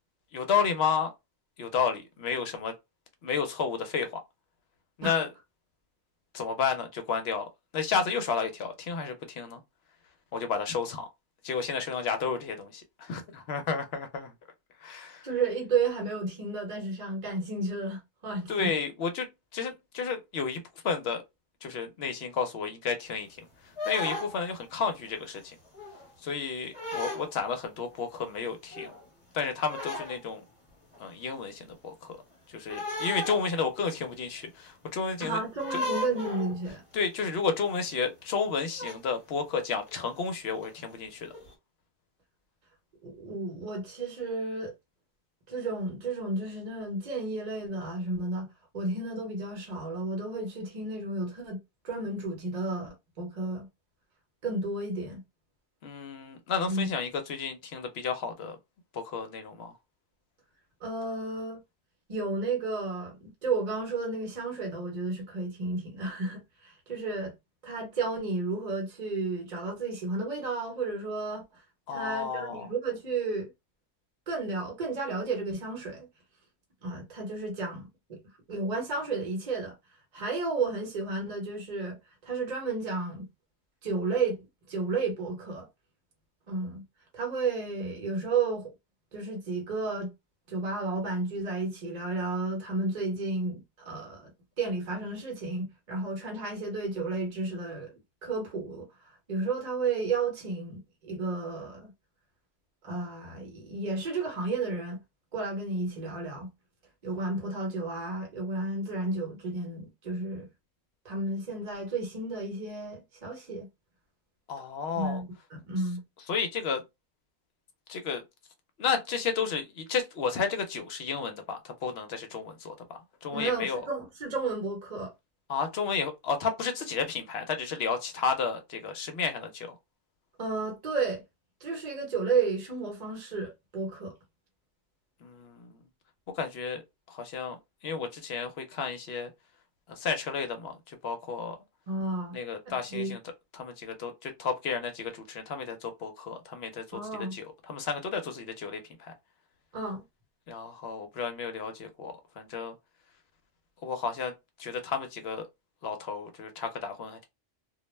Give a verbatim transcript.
有道理吗？有道理，没有什么没有错误的废话。那怎么办呢？就关掉了。那下次又刷到一条，听还是不听呢？我就把它收藏。结果现在收藏夹都是这些东西。就是一堆还没有听的，但是上感兴趣的话题。对，我就其实就是有一部分的，就是内心告诉我应该听一听，但有一部分就很抗拒这个事情，所以我我攒了很多播客没有听，但是他们都是那种嗯英文型的播客，就是因为中文型的我更听不进去，我中文型的、啊、中文型的听不进去。对，就是如果中文写中文型的播客讲成功学，我是听不进去的。我我其实。这种这种就是那种建议类的啊什么的，我听的都比较少了，我都会去听那种有特专门主题的播客更多一点。嗯，那能分享一个最近听的比较好的播客内容吗？呃，有那个就我刚刚说的那个香水的，我觉得是可以听一听的，就是他教你如何去找到自己喜欢的味道，或者说他教你如何去。更了更加了解这个香水，啊、呃，它就是讲有关香水的一切的。还有我很喜欢的就是，它是专门讲酒类酒类播客，嗯，他会有时候就是几个酒吧老板聚在一起聊一聊他们最近呃店里发生的事情，然后穿插一些对酒类知识的科普。有时候他会邀请一个。呃，也是这个行业的人过来跟你一起聊聊有关葡萄酒啊，有关自然酒之间，就是他们现在最新的一些消息。哦，嗯，所以这个这个那这些都是这我猜这个酒是英文的吧？它不能再是中文做的吧？中文也没有，是中是中文播客啊，中文也哦，它不是自己的品牌，它只是聊其他的这个市面上的酒。呃，对。这就是一个酒类生活方式播客。嗯，我感觉好像，因为我之前会看一些、呃、赛车类的嘛，就包括那个大猩猩的，他们几个都就 Top Gear 那几个主持人，他们也在做播客，他们也在做自己的酒，他们三个都在做自己的酒类品牌。嗯。然后我不知道有没有了解过，反正我好像觉得他们几个老头就是插科打诨还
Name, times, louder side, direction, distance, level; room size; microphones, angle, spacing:
voice 1, 0.3-1.1 1.6-2.7 3.2-4.2 5.0-5.3 6.3-7.4 7.7-9.6 10.3-11.1 11.4-14.3 14.8-15.3 18.5-21.2 21.6-23.3 23.8-25.6 26.2-28.9 29.3-30.4 31.0-32.2 32.5-35.4 35.7-35.8 36.9-41.3 55.8-58.6 58.9-59.8 71.9-72.7 114.5-115.2 116.3-116.8 117.9-118.2 118.8-123.8 125.5-129.7 135.2-135.8 136.4-136.8 137.1-139.3 139.9-141.6 142.3-143.2 143.5-149.1 150.5-152.7 153.8-154.3 154.6-155.5 155.8-157.2, left 5 dB, 65° left, 0.8 m, -32 dB
voice 2, 15.2-18.8 35.2-36.8 43.0-44.7 45.5-48.5 48.7-53.7 54.4-55.2 56.7-56.9 60.8-61.6 62.1-67.3 67.6-71.6 71.9-73.5 74.3-76.1 76.8-78.2 78.5-79.7 80.1-83.3 83.8-85.7 86.5-86.8 87.1-88.7 89.1-90.1 90.5-94.3 94.6-98.9 99.3-101.9 102.8-105.0 105.3-106.5 107.0-110.5 111.0-113.7 114.9-116.0 123.3-125.1 130.4-131.2 131.6-134.1 141.9-142.4 142.9-143.1 146.9-147.4 149.7-150.0, right 3 dB, 40° right, 0.9 m, -32 dB
sound 1, 23.8-24.6 25.1-25.4 25.7-26.1 26.7-27.3 27.9-28.0 28.3-28.4 28.7-29.0 29.7-30.2 30.9-31.0 32.7-33.7 34.0-34.1 35.6-36.7 37.2-37.3 37.6-37.8 38.8-39.0 39.8-40.0 40.6-40.7 41.3-41.5, left 2 dB, 30° left, 0.9 m, -36 dB
2.3 x 2.1 x 3.1 m
omnidirectional pair, 1.2 m